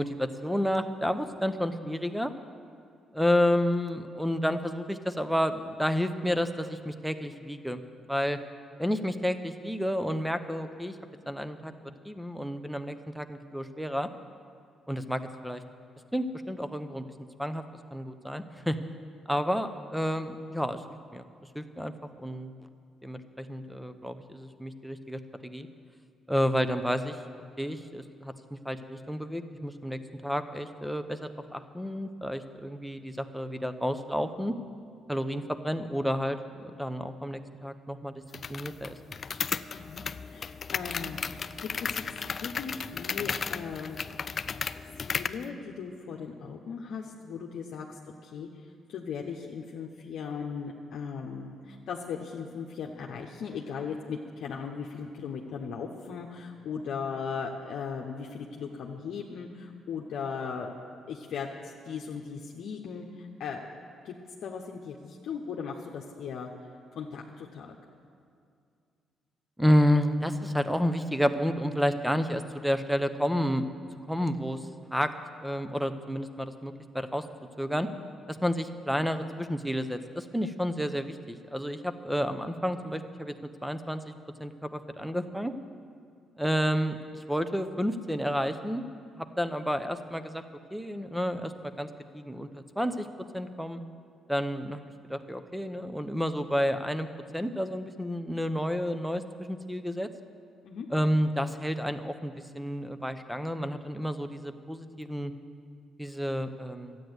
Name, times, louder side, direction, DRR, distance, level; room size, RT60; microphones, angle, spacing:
voice 1, 0.0-2.3 3.1-7.8 8.1-8.4 8.8-11.0 11.3-11.7 12.0-14.1 14.9-15.6 16.1-17.1 17.4-17.6 17.9-18.8 19.3-20.8 21.1-21.2 21.5-21.9 22.2-22.5 23.0-25.7 26.3-27.2 27.6-28.3 28.6-34.5 35.1-38.2 38.5-39.0 69.6-73.7 74.1-74.6 74.9-75.1 75.4-77.3 77.6-77.9 78.3-83.3 83.6-84.1 84.4-85.5 86.4-88.8 89.2-90.4 90.7-91.5 91.8-91.9 92.1-93.1 93.3-93.8 94.3-97.1 97.3-100.1 100.9-105.3 106.0-107.0, equal, ahead, 10 dB, 0.8 m, -30 dB
sound 1, 38.3-45.4, left 6 dB, 45° left, 0.4 m, -34 dB
voice 2, 40.3-42.0 42.3-44.0 45.0-48.5 48.9-60.7 61.1-63.6 64.0-64.1 64.4-66.5 66.9-67.7 100.6-100.9, left 6 dB, 70° left, 0 dB, 0.9 m, -38 dB
13.0 x 9.2 x 8.0 m, 2.3 s
cardioid pair, 90°, 0 cm